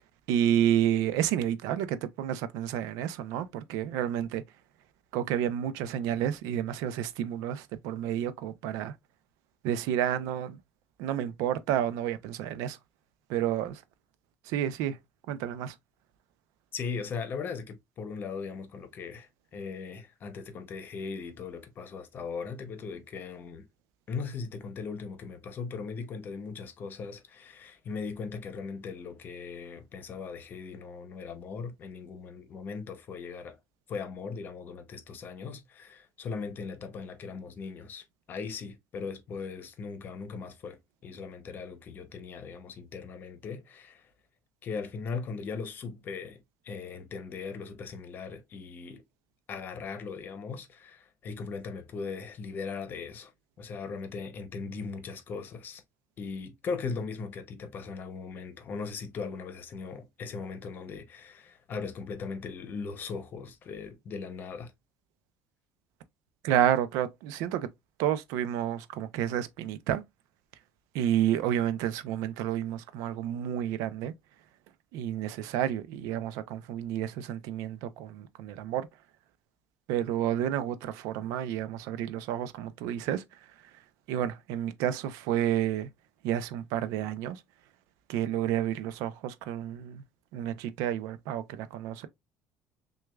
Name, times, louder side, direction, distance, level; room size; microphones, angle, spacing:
voice 1, 0.3-4.4 5.1-8.9 9.6-10.6 11.0-12.8 13.3-13.8 14.4-15.0 15.3-15.8 66.4-67.7 68.0-70.0 70.9-74.1 74.9-78.9 79.9-83.4 84.1-85.9 86.2-87.4 88.1-90.0 90.3-92.1, right 11 dB, 85° right, 0.6 m, -30 dB
voice 2, 16.7-23.6 24.1-33.6 33.9-44.1 44.6-46.4 46.6-49.0 49.5-53.3 53.6-55.8 56.2-64.7, left 5 dB, 40° left, 0.8 m, -39 dB
6.1 x 2.4 x 2.3 m
cardioid pair, 150°, 5 cm